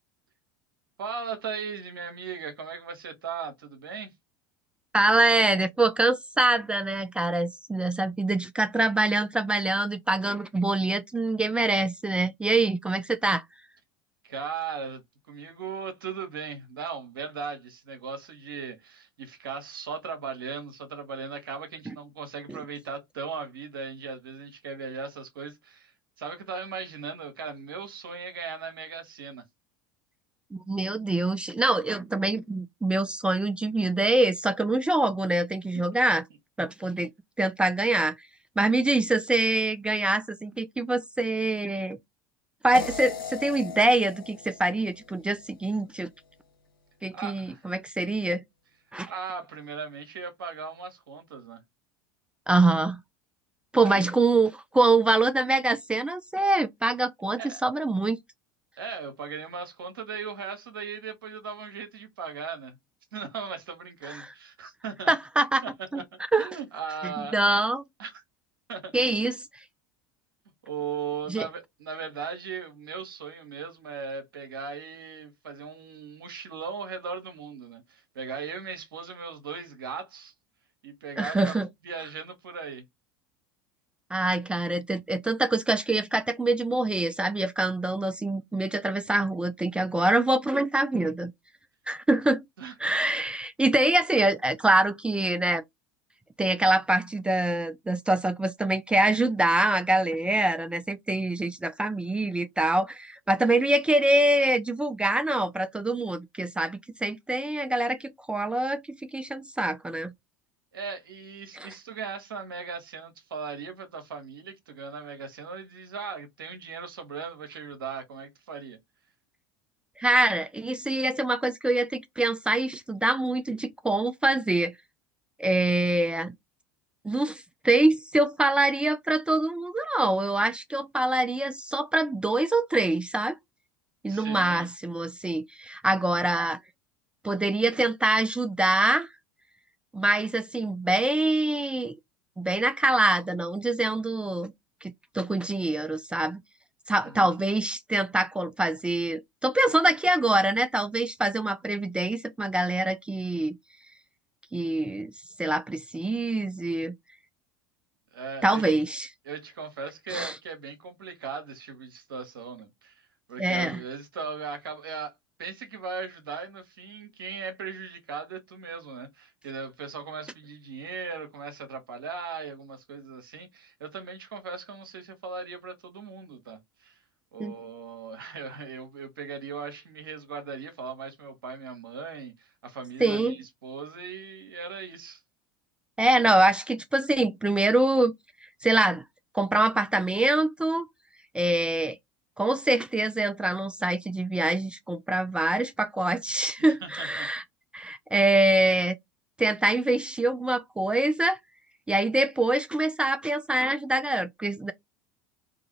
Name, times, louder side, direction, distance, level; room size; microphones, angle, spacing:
voice 1, 1.0-4.1 14.2-25.9 26.2-29.4 47.1-47.7 49.1-51.6 53.8-54.1 57.4-57.6 58.8-62.8 63.1-65.1 65.6-67.3 68.0-68.2 68.7-69.2 70.6-80.3 80.8-81.6 81.8-82.8 92.6-93.1 110.7-118.8 134.1-134.7 146.9-147.4 158.1-158.6 159.2-163.0 163.3-177.0 177.3-185.2 196.6-197.3, right 6 dB, 80° right, 0.8 m, -38 dB
voice 2, 4.9-13.4 30.5-36.2 36.6-37.1 37.4-38.2 38.6-42.0 42.6-46.1 47.0-48.4 48.9-49.1 52.5-53.0 53.7-58.2 64.1-64.3 65.1-65.6 65.9-66.0 66.3-66.5 67.0-67.8 68.9-69.4 71.3-71.5 81.2-81.7 84.1-91.3 91.9-92.4 92.8-95.6 96.4-110.1 111.5-111.7 120.0-124.7 125.4-126.3 127.0-133.4 134.0-136.6 137.2-139.1 139.9-142.0 142.4-144.5 144.8-146.4 146.9-153.6 154.5-155.1 155.4-156.9 158.4-159.1 160.1-160.4 163.4-163.8 177.4-177.5 183.0-183.4 186.0-188.1 188.6-189.0 189.3-190.9 191.3-192.0 192.4-197.4 197.7-199.0 199.4-201.4 201.9-204.7, right 2 dB, 10° right, 0.3 m, -25 dB
sound 1, 42.7-45.8, left 7 dB, 85° left, 0.5 m, -39 dB
2.5 x 2.3 x 2.9 m
hypercardioid pair, 80°, 11 cm